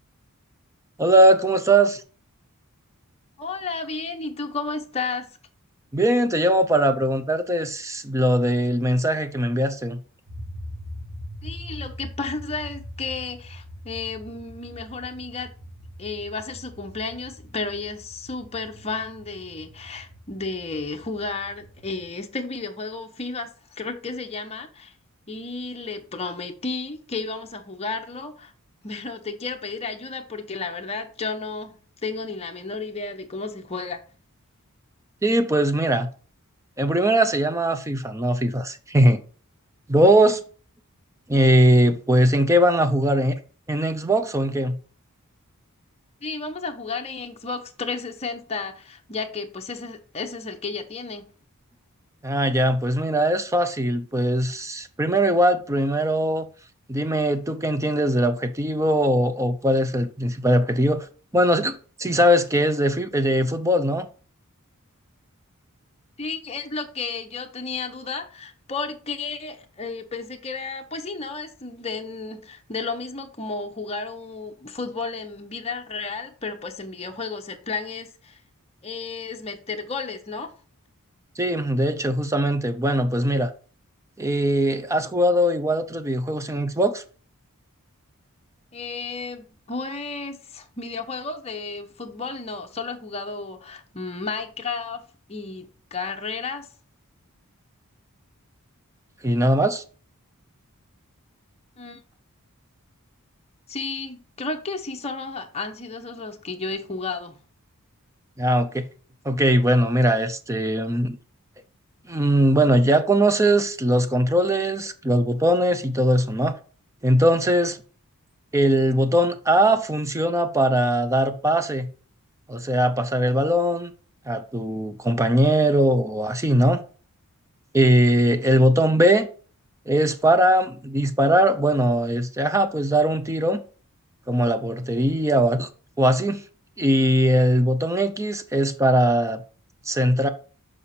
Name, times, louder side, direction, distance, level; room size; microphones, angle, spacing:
voice 1, 1.0-2.0 5.9-10.0 35.2-36.1 36.8-39.2 39.9-40.4 41.3-43.4 43.7-44.8 52.2-56.5 56.9-61.1 61.3-64.1 81.4-83.5 84.2-87.0 99.2-99.8 108.4-108.9 109.2-111.2 112.1-116.5 117.0-117.8 118.5-121.9 122.5-123.9 124.3-126.8 127.7-129.3 129.9-133.6 134.3-135.7 136.0-136.4 136.8-139.4 139.9-140.3, right 1 dB, 15° right, 0.6 m, -20 dB
voice 2, 3.4-5.3 11.4-15.5 16.0-24.9 25.3-28.5 28.8-34.0 46.2-51.4 66.2-78.4 78.8-80.5 88.7-95.0 95.3-96.7 101.8-102.0 103.7-107.4, left 4 dB, 30° left, 0.9 m, -32 dB
sound 1, 10.3-22.1, equal, 35° right, 2.7 m, -42 dB
6.9 x 5.0 x 4.3 m
head